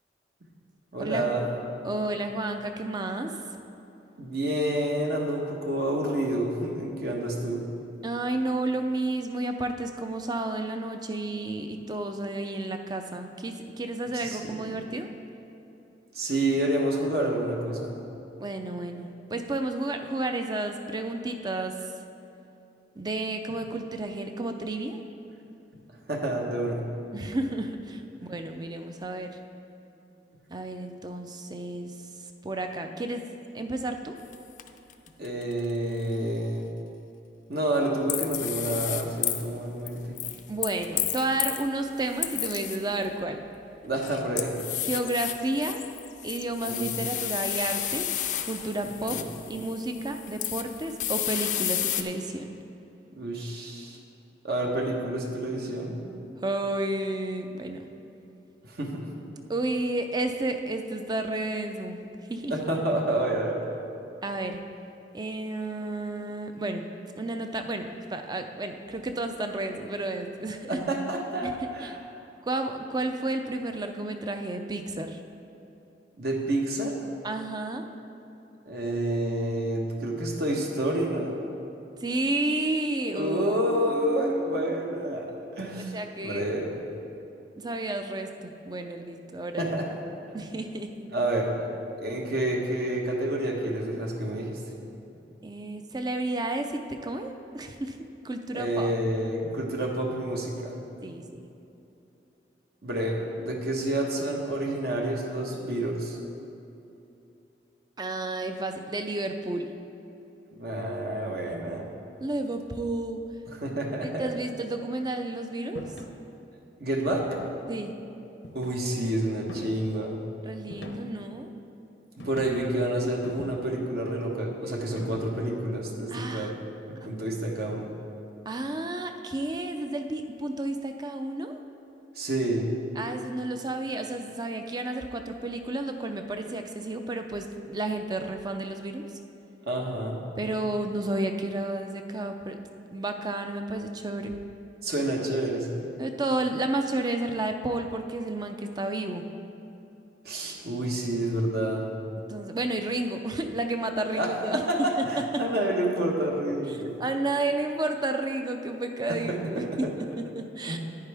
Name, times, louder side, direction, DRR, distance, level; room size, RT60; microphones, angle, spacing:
voice 1, 0.9-1.5 4.2-7.6 14.1-14.6 16.1-18.0 26.1-26.8 35.2-36.7 37.5-40.2 43.8-44.7 46.6-46.9 48.8-49.3 53.1-54.0 54.4-56.0 58.6-59.1 62.5-63.6 70.7-72.0 76.2-77.0 78.7-81.3 83.1-85.3 85.6-85.9 86.2-86.7 89.6-89.9 91.1-91.6 92.0-94.6 98.5-100.7 102.8-106.2 110.6-111.8 113.5-114.3 116.8-117.3 118.5-120.2 122.2-126.5 126.9-127.9 132.1-132.7 139.7-140.2 144.8-145.9 150.2-151.9 154.1-156.9 159.1-159.9 160.7-160.8, right 1 dB, 60° right, 0 dB, 1.2 m, -29 dB
voice 2, 1.8-3.3 8.0-15.1 18.4-21.8 23.0-25.0 27.1-29.4 30.5-31.9 32.4-33.2 33.5-34.2 40.5-43.4 44.9-45.8 46.2-48.2 48.5-49.2 49.5-52.6 56.4-57.9 59.5-62.0 62.3-62.5 64.2-64.6 65.1-70.7 71.4-71.5 71.8-71.9 72.5-75.2 77.2-77.9 82.0-84.8 85.9-86.5 87.6-89.7 90.3-91.0 95.4-98.9 101.0-101.4 108.0-109.7 112.2-113.3 114.0-115.8 117.7-117.9 120.4-121.5 126.1-126.6 128.5-131.6 133.0-139.1 140.4-142.6 142.9-144.4 146.0-149.2 152.3-154.6 155.0-155.1 156.7-160.8, right 2 dB, 25° right, 6 dB, 0.5 m, -31 dB
sound 1, 34.3-34.4 34.6-35.6 38.1-39.4 39.9-41.6 42.0-43.0 43.8-52.0, left 11 dB, 45° left, 0.5 m, -32 dB
sound 2, 115.8-116.2 117.1-117.6 118.4-119.0 119.5-120.0 120.7-121.3 122.2-122.7 123.2-123.9 125.0-125.6, left 1 dB, 90° left, 0.8 m, -42 dB
10.0 x 9.7 x 3.5 m, 2.9 s
head